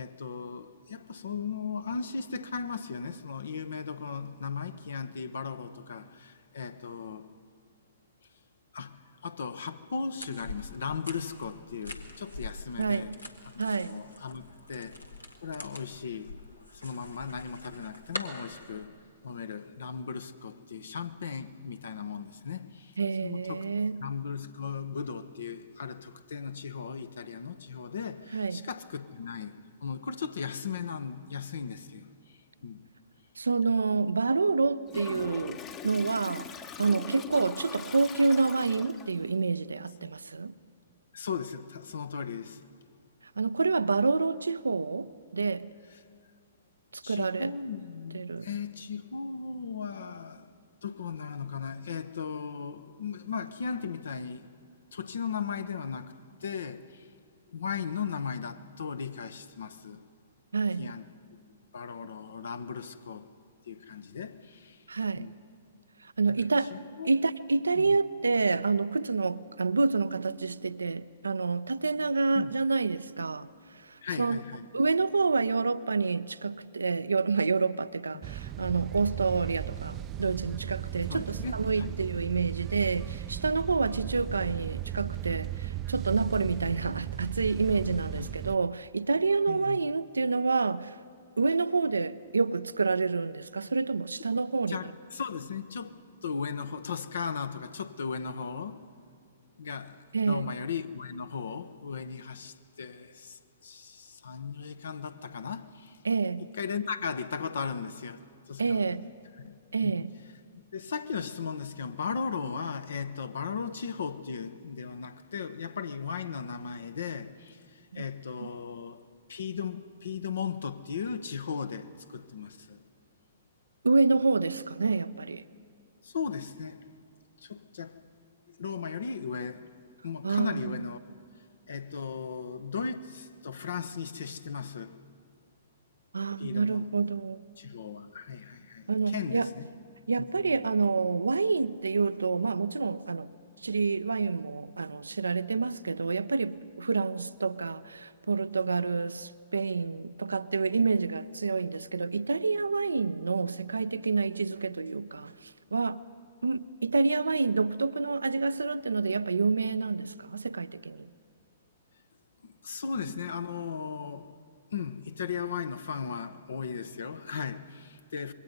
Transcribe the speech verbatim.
えっと、やっぱその安心して買えますよね。その有名どころ生意気やんっていうバロロとか、えっとああと発泡酒があります。ランブルスコっていうちょっと安めで、はいはい、甘くてこれは美味しい。そのまんま何も食べなくても美味しく飲めるランブルスコっていうシャンペーンみたいなもんですね。へー。そのランブルスコブドウっていうある特定の地方、イタリアの地方でしか作ってないもの、これちょっと安めなん安いんですよ。うん、そのバロロっていうのはあの結構ちょっと高級なワインっていうイメージで合ってます？そうです。その通りです。あのこれはバロロ地方で作られてる。えー、地方はどこになるのかな。えっ、ー、とまあキアンティみたいに土地の名前ではなくてワインの名前だと理解してます。はい、キアンティ、バロロ、ランブルスコっていう感じで。はい。あのイタイタイタリアってあの靴のあのブーツの形しててあの縦長じゃないですか。はいはいはい、上の方はヨーロッパに近くてヨー、まあ、ヨーロッパっていうかあのオーストリアとかドイツに近くてちょっと寒いっていうイメージで、下の方は地中海に近くてちょっとナポリみたいな暑いイメージなんですけど、イタリアのワインっていうのは上の方でよく作られるんですか、それとも下の方に？そうですね、ちょっと上の方、トスカーナとかちょっと上の方がローマより上の方、上に走ってさん、よじかんだったかな。ええ、一回レンタカーで行ったことあるんですよ。ええええ、でさっきの質問ですけど、バロロは、えー、とバロロ地方っていうではなくて、やっぱりワインの名前で、えー、とピードピードモントっていう地方で作ってます。上の方ですかね、やっぱり。そうですね。ちょっとローマより上、もうかなり上の。えっと、ドイツとフランスに接してます。ああ、なるほど。地方は。はいはいはい。県ですね。や、やっぱりあのワインっていうと、まあもちろんあのチリワインもあの知られてますけど、やっぱりフランスとかポルトガル、スペインとかっていうイメージが強いんですけど、イタリアワインの世界的な位置づけというかは、イタリアワイン独特の味がするっていうのでやっぱ有名なんですか、世界的に？そうですね、あの、うん、イタリアワインのファンは多いですよ。はい。で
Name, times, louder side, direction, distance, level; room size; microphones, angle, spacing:
voice 1, 0.0-7.3 8.7-13.2 13.4-15.1 15.4-16.4 16.7-19.0 19.2-23.7 24.0-32.9 41.1-42.6 47.0-50.5 50.8-54.5 54.9-57.1 57.5-60.1 60.8-61.1 61.7-63.3 63.6-64.8 65.2-65.4 66.3-66.4 66.7-67.1 67.7-68.0 72.3-72.5 74.0-74.7 78.1-78.2 81.1-82.0 88.1-88.3 89.5-89.8 94.7-98.9 99.6-106.0 106.5-109.1 109.4-109.6 109.8-110.0 110.7-122.8 126.0-126.9 127.4-128.0 128.5-129.7 130.0-131.1 131.7-135.0 136.4-137.1 137.6-139.6 140.2-140.6 162.4-164.4 164.7-168.3, left 6 dB, 65° left, 0.9 m, -37 dB
sound 1, 10.2-18.8, left 2 dB, 90° left, 1.6 m, -44 dB
voice 2, 13.6-13.9 23.0-24.0 28.3-28.7 33.4-36.5 36.8-40.5 43.4-45.7 46.9-47.6 48.1-48.5 60.5-61.0 64.9-65.3 66.2-66.7 67.0-73.5 74.2-74.4 74.7-91.0 91.4-94.8 100.1-100.4 106.0-106.5 108.6-109.1 109.7-110.2 117.9-118.0 118.4-118.5 123.8-125.4 130.2-130.8 136.1-137.4 138.9-139.5 140.1-143.3 143.6-156.0 156.4-161.1, right 4 dB, 80° right, 0.6 m, -28 dB
Toilet flush, 34.9-39.2, left 7 dB, 25° left, 1.0 m, -42 dB
sound 2, 78.2-88.6, right 13 dB, 25° right, 0.5 m, -36 dB
25.5 x 21.5 x 5.4 m
figure-of-eight pair, 120°, 0 cm